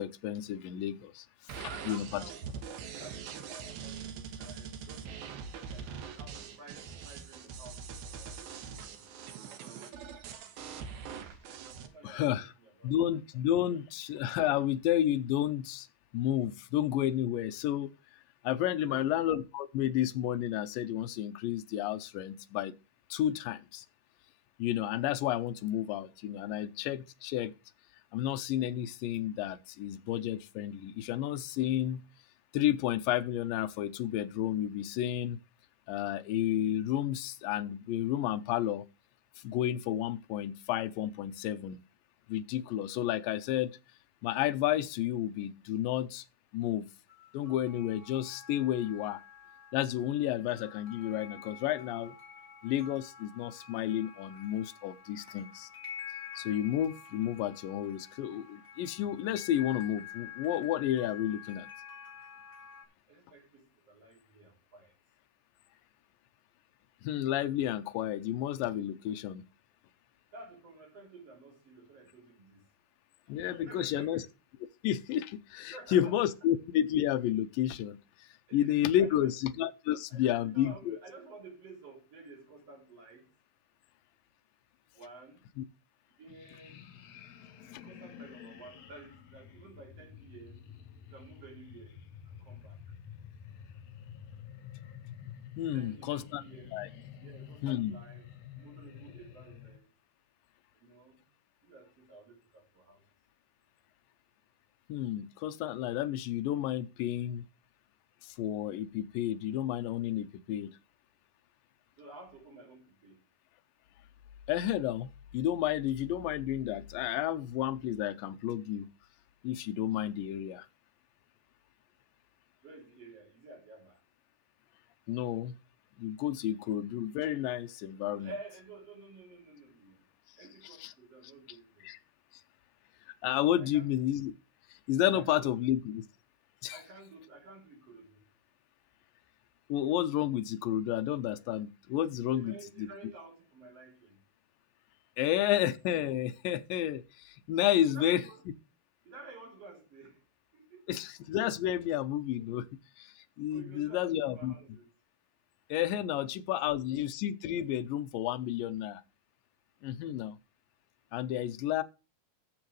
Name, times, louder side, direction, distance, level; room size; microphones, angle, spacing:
voice 1, 0.0-2.2 12.0-12.5 12.8-15.9 16.1-17.9 18.4-22.7 23.1-23.9 24.6-27.5 28.1-32.0 32.5-35.4 35.9-38.9 39.4-41.8 42.3-43.7 44.2-46.2 46.5-46.9 47.3-49.2 49.7-52.2 52.6-55.7 56.4-61.7 67.0-69.4 73.3-74.2 74.8-78.0 78.5-81.0 85.6-85.7 95.6-96.4 96.7-96.9 97.6-98.0 104.9-107.5 108.2-110.7 114.5-118.9 119.4-120.7 125.1-125.6 126.0-128.3 130.8-130.9 131.8-132.0 133.2-134.3 134.9-136.0 136.6-136.8 139.7-142.9 145.2-148.2 150.9-152.7 153.0-154.5 155.7-159.0 159.8-160.4 161.1-161.8, left 12 dB, 75° left, 2.4 m, -31 dB
voice 2, 1.5-2.7 3.0-5.1 5.5-9.0 9.6-10.5 11.8-13.0 18.8-19.2 63.1-64.9 70.3-72.6 73.5-74.3 75.7-76.3 78.5-79.5 80.1-83.3 84.9-85.4 86.2-86.8 87.7-90.7 91.1-92.0 92.4-92.8 95.7-96.9 97.2-98.2 98.6-99.9 100.8-101.2 101.6-103.0 112.0-113.2 122.6-124.0 128.1-130.0 130.4-131.9 133.6-133.9 135.1-135.6 136.7-138.2 142.3-144.2 147.8-148.4 149.0-150.2 150.5-151.0 153.5-154.9 156.1-156.8 161.7-161.8, right 2 dB, 45° right, 4.0 m, -51 dB
sound 1, 1.5-11.9, right 6 dB, 80° right, 3.0 m, -43 dB
barneys chimes, 47.1-62.8, left 8 dB, 15° right, 2.9 m, -48 dB
sound 2, 86.3-99.8, left 9 dB, 60° left, 1.9 m, -50 dB
16.0 x 7.2 x 3.2 m
omnidirectional pair, 4.3 m